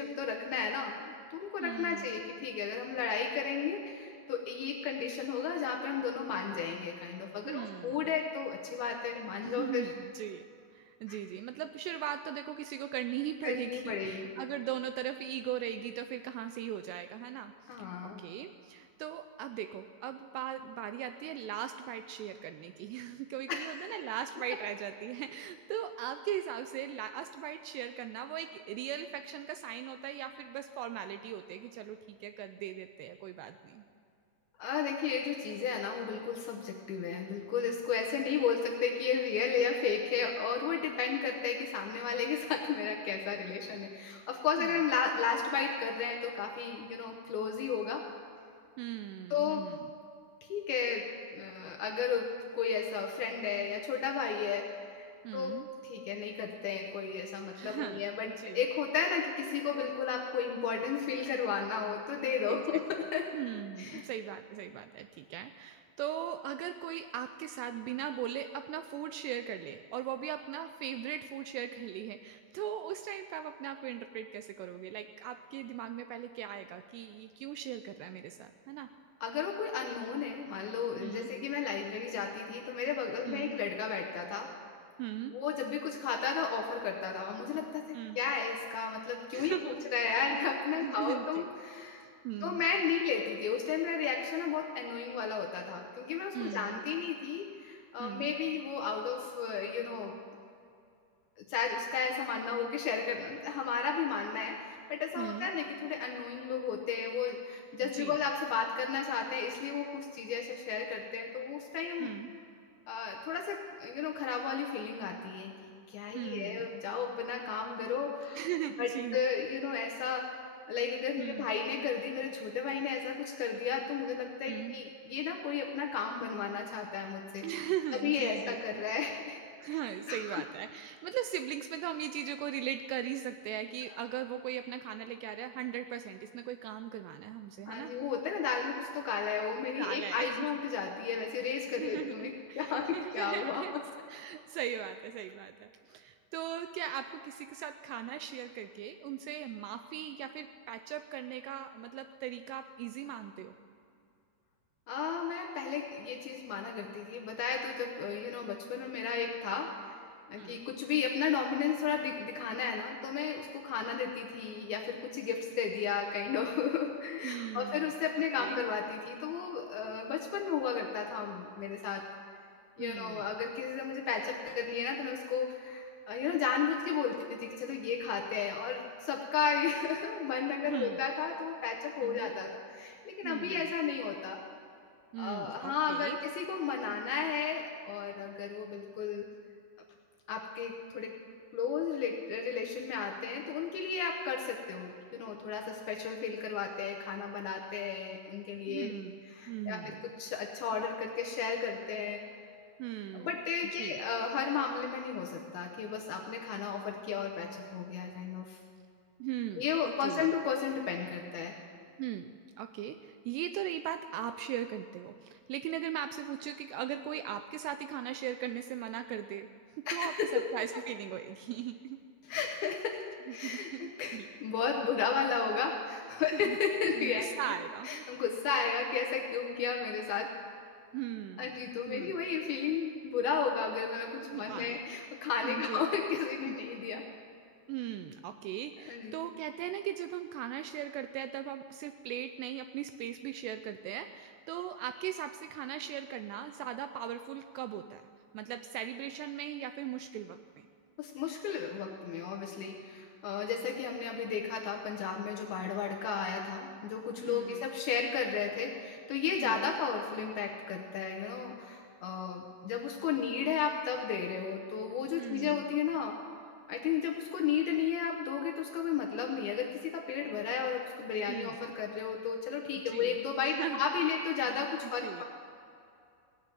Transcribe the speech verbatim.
तो रखना है ना, तुमको रखना चाहिए कि ठीक है, अगर हम लड़ाई करेंगे तो ये एक कंडीशन होगा जहाँ पे हम दोनों मान जाएंगे काइंड ऑफ। अगर वो फूड है तो अच्छी बात है, मान जाओ फिर। जी। जी, जी। मतलब शुरुआत तो देखो किसी को करनी ही करनी पड़ेगी। पड़ेगी। अगर दोनों तरफ ईगो रहेगी तो फिर कहाँ से ही हो जाएगा, है ना? हाँ। ओके। तो अब देखो, अब बा बारी आती है लास्ट बाइट शेयर करने की। कभी-कभी होता है ना लास्ट बाइट रह जाती है। तो आपके हिसाब से लास्ट बाइट शेयर करना वो एक रियल अफेक्शन का साइन होता है या फिर बस फॉर्मेलिटी होती है कि चलो ठीक है कर दे देते हैं, कोई बात नहीं? अ, देखिए ये जो चीज़ें हैं ना वो बिल्कुल सब्जेक्टिव है। बिल्कुल इसको ऐसे नहीं बोल सकते कि ये रियल है या फेक है, और वो डिपेंड करता है कि सामने वाले के साथ मेरा कैसा रिलेशन है। ऑफ कोर्स अगर हम ला लास्ट बाइट कर रहे हैं तो काफ़ी यू नो क्लोज़ ही होगा। तो हुँ, हुँ। ठीक है, अ, अगर कोई ऐसा फ्रेंड है या छोटा भाई है तो हुँ। ठीक है, नहीं करते हैं, कोई ऐसा मतलब नहीं है। बट जी। एक होता है ना कि किसी को बिल्कुल आपको इम्पोर्टेंस फील करवाना हो तो दे दो। हुँ, सही बात है, सही बात है, ठीक है। तो अगर कोई आपके साथ बिना बोले अपना फूड शेयर कर ले और वो भी अपना फेवरेट फूड शेयर कर ली है, तो उस टाइम पे आप अपने आप को इंटरप्रेट कैसे करोगे? लाइक आपके दिमाग में पहले क्या आएगा कि ये क्यों शेयर कर रहा है मेरे साथ, है ना? अगर वो कोई अननोन है, मान लो हुँ, जैसे कि मैं लाइब्रेरी जाती थी तो मेरे बगल में एक हुँ, लड़का बैठता था। हुँ, वो जब भी कुछ खाता था ऑफर करता था और मुझे लगता था हुँ। क्या है इसका मतलब, क्यों ही पूछ रहा है यार, अपना खाओ तुम। जी। तो हुँ, मैं नहीं लेती थी उस टाइम, मेरा रिएक्शन ना बहुत अनोइंग वाला होता था क्योंकि मैं उसको हुँ, जानती नहीं थी। हुँ, मे बी वो आउट ऑफ यू नो शायद उसका ऐसा मानना हो कि शेयर करना, हमारा भी मानना है। बट ऐसा होता हुँ। है ना कि थोड़े अननोइंग लोग होते हैं, वो जस्ट जी। बिकॉज आपसे बात करना चाहते हैं इसलिए वो कुछ चीज़ें ऐसे शेयर करते हैं, तो वो उस टाइम हुँ, अ, थोड़ा-सा यू नो खराब वाली फीलिंग आती है कि क्या ही हुँ। है, जाओ अपना काम करो। But ji. यू नो ऐसा लाइक अगर मेरे हुँ, भाई ने कर दी, मेरे छोटे भाई ने ऐसा कुछ कर दिया तो मुझे लगता है हुँ। कि ये ना कोई अपना काम बनवाना चाहता है मुझसे, तभी ये जी, ऐसा जी। कर रहा है। हाँ, सही बात है। मतलब सिब्लिंग्स में तो हम ये चीज़ों को रिलेट कर ही सकते हैं कि अगर वो कोई अपना खाना लेके आ रहा है हंड्रेड परसेंट इसने कोई काम करवाना है हमसे, है हाँ ना? जी, वो होता है ना दाल में कुछ तो काला है, वो मेरी काला एक है। आईब्रो उठ जाती है, वैसे रेज़ कर लेती हूँ मैं, क्या क्या हुआ? सही बात है, सही बात है। तो क्या आपको किसी के साथ खाना शेयर करके उनसे माफ़ी या फिर पैचअप करने का मतलब तरीका आप ईज़ी मानते हो? अ, मैं पहले ये चीज़ माना करती थी, बताया तो जब यू नो बचपन में मेरा एक था अ, कि हुँ, कुछ भी अपना डोमिनेंस थोड़ा दि दिखाना है ना, तो मैं उसको खाना देती थी या फिर कुछ गिफ्ट्स दे दिया काइंड ऑफ। और फिर हुँ, उससे अपने काम ओके। करवाती थी। तो वो अ, बचपन में हुआ करता था मेरे साथ। यू नो हुँ, अगर किसी से मुझे पैचअप करनी है ना तो मैं उसको अ, यू नो जानबूझ के बोलती थी कि चलो ये खाते हैं, और सबका मन अगर हुँ, होता था तो वो पैचअप हो हुँ, जाता था। लेकिन अभी हुँ, ऐसा नहीं होता। अ, हुँ, हाँ, ओके। अगर किसी को मनाना है और अगर वो बिल्कुल अ, आपके थोड़े क्लोज़ रिले रिलेशन में आते हैं तो उनके लिए आप कर सकते हो। यू नो थोड़ा-सा स्पेशल फ़ील करवाते हैं, खाना बनाते हैं उनके लिए, हुँ, या फिर हुँ, कुछ अच्छा ऑर्डर करके शेयर करते हैं। बट हुँ, ये जी। अ, हर मामले में नहीं हो सकता कि बस आपने खाना ऑफ़र किया और पैचअप हो गया काइंड ऑफ। हुँ, ये okay. Person to person depend करता है। हुँ, ओके। ये तो रही बात आप शेयर करते हो। लेकिन अगर मैं आपसे पूछूँ कि अगर कोई आपके साथ ही खाना शेयर करने से मना कर दे, तो आपके साथ कैसी फीलिंग होएगी? जी। बहुत बुरा वाला होगा। गुस्सा आएगा। रिएक्शन गुस्सा आएगा कि ऐसा क्यों किया मेरे साथ। हाँ हुँ, जी, तो मेरी हुँ, वही फीलिंग बुरा होगा अगर मेरा कुछ मन है हाँ, खाने का जी। और किसी ने नहीं दिया। हुँ, ओके। हाँ जी। तो कहते हैं ना कि जब हम खाना शेयर करते हैं तब हम सिर्फ़ प्लेट नहीं अपनी स्पेस भी शेयर करते हैं। तो आपके हिसाब से खाना शेयर करना ज़्यादा पावरफुल कब होता है? मतलब सेलिब्रेशन में या फिर मुश्किल वक़्त में? उस मुश्किल वक़्त में ऑब्वियसली अ, जैसा कि हमने अभी देखा था पंजाब में जो बाढ़-वाढ़ का आया था, जो कुछ लोग ये हुँ, सब शेयर कर रहे थे, तो ये ज़्यादा हुँ, पावरफुल इम्पैक्ट करता है, यू नो अ, जब उसको नीड है आप तब दे रहे हो, तो वो जो चीज़ें हुँ, होती है ना, आई थिंक जब उसको नीड नहीं है आप दोगे तो उसका कोई मतलब नहीं है। अगर किसी का पेट भरा है और आप उसको बिरयानी हुँ, ऑफ़र कर रहे हो तो चलो ठीक है, वो जी। एक दो बाइट खा भी ले तो ज़्यादा कुछ फ़र्क जी।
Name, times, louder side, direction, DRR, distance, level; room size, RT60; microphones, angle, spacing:
voice 1, 0.0-9.9 11.1-11.2 13.4-14.3 17.7-18.2 23.5-23.9 34.6-48.0 49.3-49.6 50.4-51.1 51.3-55.1 55.3-63.3 63.8-64.0 79.2-84.5 85.3-92.1 92.4-100.2 101.5-112.1 112.9-115.5 115.9-118.4 118.8-120.4 120.7-127.4 127.9-129.4 130.1-130.4 137.7-143.6 154.9-159.9 160.3-172.1 172.8-184.4 185.2-189.3 190.3-191.2 191.5-198.9 199.3-202.2 203.1-208.6 209.6-211.5 219.9-220.4 222.2-227.4 227.8-230.4 231.4-237.0 238.9-239.2 251.0-266.2 266.7-275.2, left 7 dB, 75° left, 1 dB, 2.4 m, -34 dB
voice 2, 1.6-2.1 7.4-8.1 9.4-10.4 10.7-17.9 18.2-33.8 44.6-44.7 48.8-49.9 55.2-55.7 57.6-58.0 58.4-58.7 62.5-62.6 63.3-78.9 81.0-81.3 83.2-83.5 85.0-85.3 87.9-88.2 89.3-90.4 90.8-91.5 91.9-92.6 96.3-96.8 98.0-98.3 105.2-105.5 107.8-108.2 112.0-112.3 116.1-116.7 118.3-119.3 121.2-121.5 124.5-124.8 127.4-128.8 129.6-137.9 139.8-140.5 141.7-143.8 144.1-153.5 160.3-160.6 167.2-167.9 168.4-168.6 172.8-173.2 180.6-181.0 182.0-182.3 183.2-183.7 185.1-186.2 198.7-199.2 199.5-200.0 202.8-203.4 203.8-204.0 209.2-209.6 210.0-210.3 212.0-212.3 212.6-219.5 219.9-222.0 223.3-224.3 226.3-226.6 226.9-228.0 230.9-231.5 231.9-232.2 234.2-234.8 235.4-235.9 236.5-236.6 237.7-248.0 248.3-250.7 257.2-257.7 259.4-259.7 265.2-265.7 271.3-271.6 272.9-273.2 273.5-273.8 275.0-275.2, right 11 dB, 85° right, 9 dB, 2.5 m, -39 dB
18.0 x 7.5 x 9.0 m, 2.4 s
omnidirectional pair, 5.2 m